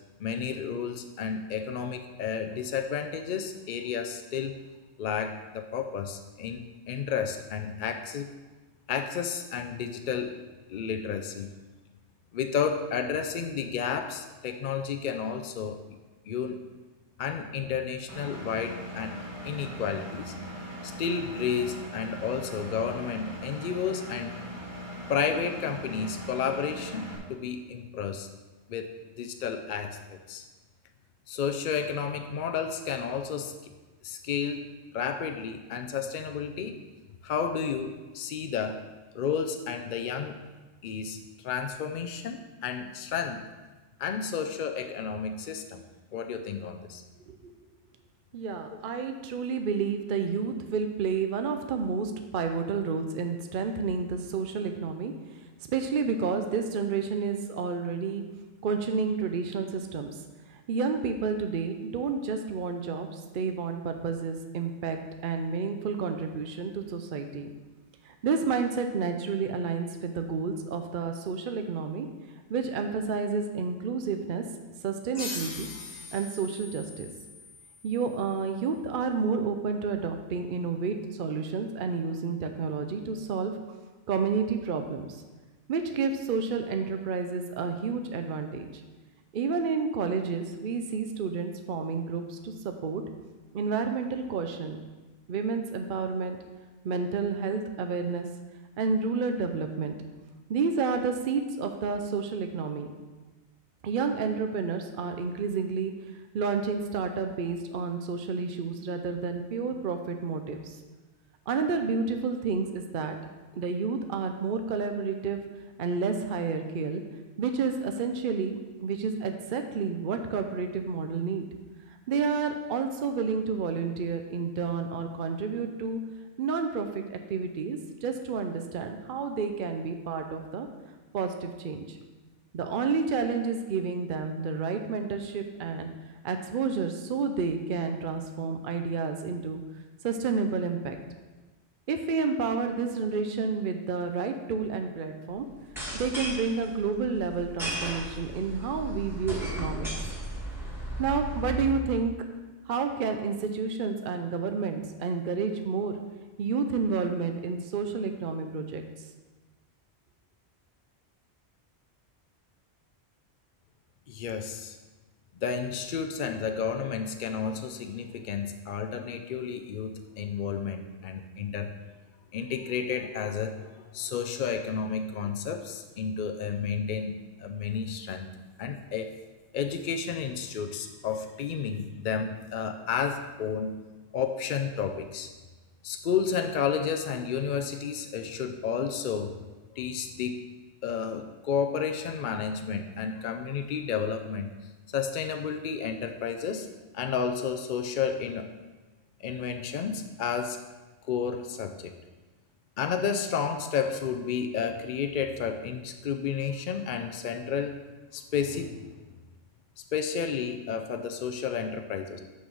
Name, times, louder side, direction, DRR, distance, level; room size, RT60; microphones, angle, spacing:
voice 1, 0.2-4.6 5.0-8.3 8.9-10.4 10.7-11.5 12.3-15.8 16.3-16.6 17.2-20.3 20.8-24.3 25.1-28.3 28.7-30.4 31.3-33.6 34.0-34.7 34.9-36.8 37.2-38.8 39.1-40.4 40.8-43.4 44.0-45.8 46.1-47.0 164.1-164.8 165.4-171.7 172.3-178.3 178.6-179.1 179.5-183.7 184.1-185.3 185.8-189.3 189.7-190.4 190.8-194.5 194.9-196.7 196.9-198.5 199.2-200.6 201.1-201.9 202.8-207.8 208.1-208.9 209.9-212.2, left 7 dB, 60° left, 6 dB, 0.5 m, -31 dB
Engine, 18.1-27.2, equal, 25° right, 1.7 m, -40 dB
voice 2, 48.3-55.1 55.7-58.2 58.6-60.1 60.5-67.5 68.0-72.1 72.5-74.4 74.8-75.7 76.1-77.1 77.8-83.5 84.1-85.2 85.7-88.7 89.3-93.0 93.5-94.8 95.3-96.4 96.8-98.3 98.8-99.9 100.5-102.9 103.8-105.9 106.3-110.7 111.5-113.2 113.5-115.4 115.8-117.0 117.4-121.4 122.1-126.0 126.4-130.7 131.1-132.0 132.5-135.9 136.2-139.6 140.0-141.0 141.9-145.4 145.9-149.9 151.0-152.1 152.7-155.9 156.4-158.8, right 5 dB, 55° right, 6 dB, 0.7 m, -30 dB
sound 1, 75.1-78.4, left 3 dB, 40° left, 0.9 m, -41 dB
sound 2, 145.6-151.7, right 1 dB, ahead, 1.4 m, -35 dB
6.4 x 5.2 x 6.1 m, 1.2 s
omnidirectional pair, 1.2 m